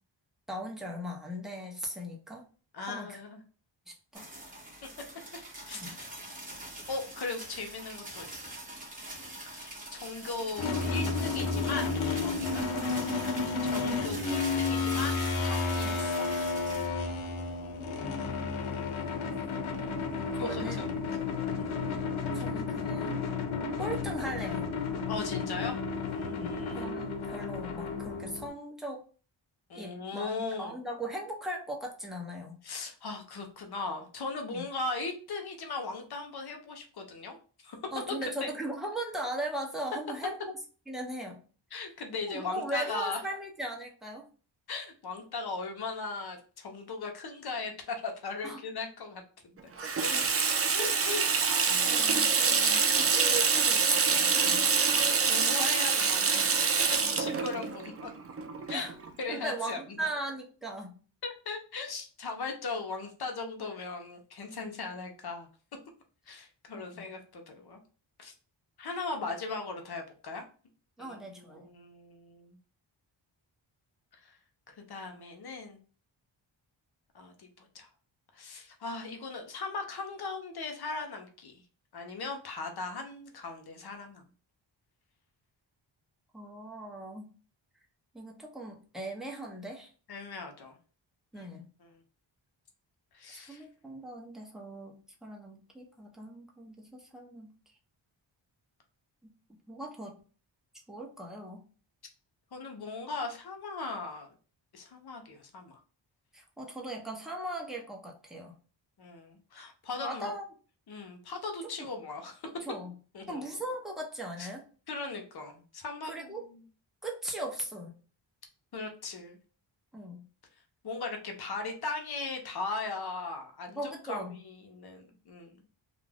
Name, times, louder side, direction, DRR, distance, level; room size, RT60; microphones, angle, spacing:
voice 1, 0.5-2.4 2.8-3.2 3.9-4.3 5.7-5.9 20.4-20.9 22.3-23.4 23.8-24.7 26.3-29.0 29.7-32.6 34.5-34.6 37.9-40.5 40.9-41.4 42.3-44.2 48.4-48.6 49.8-50.2 50.8-51.1 51.9-54.7 57.0-57.2 58.7-58.9 59.3-60.9 64.5-64.7 66.7-67.1 71.0-71.7 86.3-87.3 88.1-89.9 91.3-91.7 93.3-97.5 99.2-99.3 99.7-100.2 100.9-101.6 106.3-108.5 110.0-110.5 112.6-112.9 113.3-114.6 116.0-116.5 117.0-117.9 119.9-120.3 123.8-124.4, right 1 dB, ahead, -1 dB, 0.7 m, -39 dB
voice 2, 2.7-3.4 5.7-5.9 6.9-8.5 9.5-11.9 12.2-12.8 13.6-16.4 20.3-21.2 21.6-21.7 25.1-25.8 26.1-27.0 29.7-30.7 32.6-37.4 37.6-37.8 38.2-38.5 41.7-43.2 44.7-49.7 50.0-50.1 50.7-52.1 55.2-56.5 57.1-58.1 58.7-58.9 59.2-60.0 61.2-65.5 66.3-67.8 68.2-68.3 68.8-70.4 71.0-72.6 74.2-74.4 74.7-75.8 77.1-77.9 78.3-81.6 81.9-84.3 90.1-90.8 91.3-91.5 91.8-92.0 93.1-93.6 102.5-104.3 104.7-105.8 109.0-110.3 110.9-112.5 113.1-113.6 114.4-114.5 114.9-116.6 118.7-119.4 120.8-125.6, left 3 dB, 55° left, 4 dB, 0.8 m, -38 dB
sound 1, 4.1-16.9, right 1 dB, 15° right, 1.0 m, -43 dB
sound 2, 10.6-28.5, left 4 dB, 90° left, 0.6 m, -32 dB
Water tap faucet / Sink (filling or washing), 49.8-59.1, right 5 dB, 30° right, 0.4 m, -26 dB
2.4 x 2.2 x 3.3 m, 0.38 s
cardioid pair, 80°, 47 cm